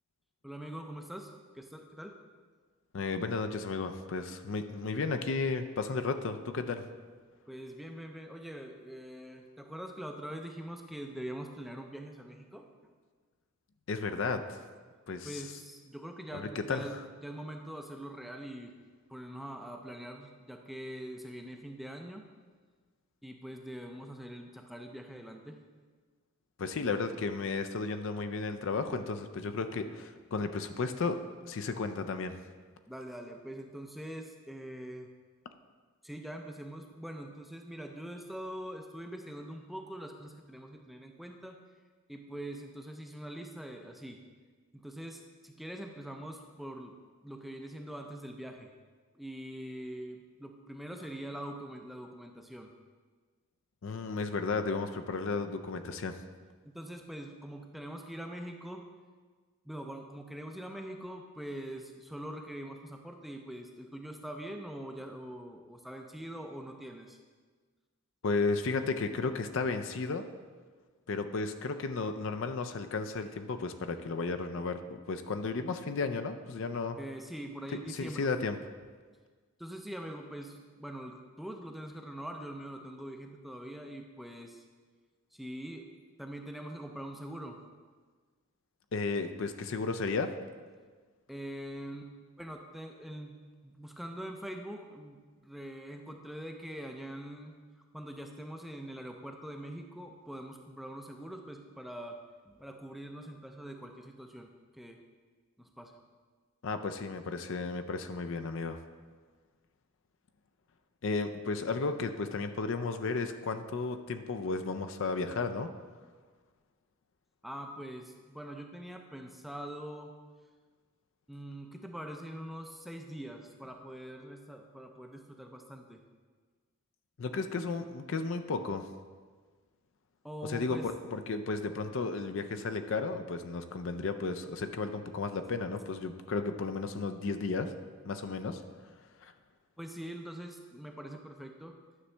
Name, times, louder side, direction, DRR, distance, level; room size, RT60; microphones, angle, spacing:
voice 1, 0.4-2.1 7.5-12.7 15.2-18.7 19.1-22.2 23.2-25.6 32.9-35.1 36.0-41.6 42.1-44.2 44.7-47.0 47.2-48.7 49.1-52.7 56.7-58.8 59.7-67.2 77.0-78.3 79.6-84.6 85.3-85.9 86.2-87.6 91.3-92.1 92.4-93.4 93.6-97.5 97.9-102.2 102.5-104.5 104.7-105.0 105.6-105.9 117.4-120.1 121.3-126.0 130.2-130.9 139.8-141.8, right 1 dB, ahead, 3 dB, 0.4 m, -43 dB
voice 2, 2.9-6.9 13.9-14.6 15.1-15.4 16.3-17.0 26.6-31.2 31.5-32.4 53.8-56.2 68.2-70.3 71.1-77.0 77.9-78.6 88.9-90.3 106.6-108.8 111.0-115.7 127.2-128.9 130.4-137.7 138.1-138.6 139.2-139.3, left 4 dB, 60° left, 8 dB, 0.4 m, -33 dB
9.6 x 6.3 x 3.3 m, 1.5 s
head